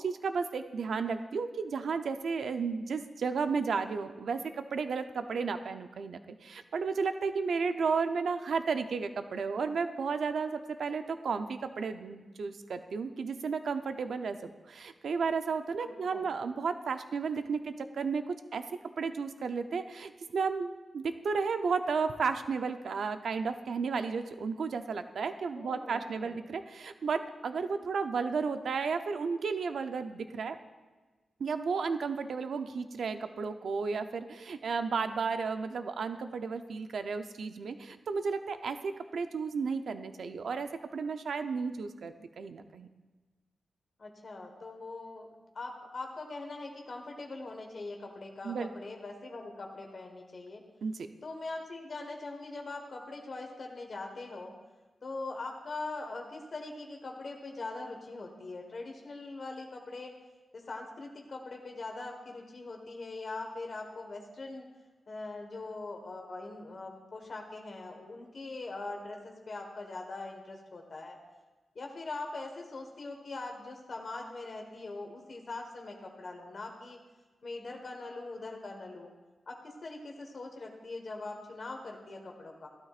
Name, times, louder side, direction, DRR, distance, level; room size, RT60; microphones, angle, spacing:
voice 1, 0.0-18.6 19.0-30.6 31.4-42.9 48.4-48.7 50.8-51.1, right 5 dB, 70° right, 8 dB, 0.6 m, -33 dB
voice 2, 15.8-16.3 25.5-26.4 44.0-45.3 45.5-50.6 51.2-54.5 55.0-60.1 60.5-64.7 65.1-71.2 71.7-77.0 77.4-79.1 79.5-82.7, left 3 dB, 45° left, 2 dB, 1.4 m, -42 dB
15.0 x 12.5 x 2.5 m, 1.3 s
wide cardioid pair, 140°, 0 cm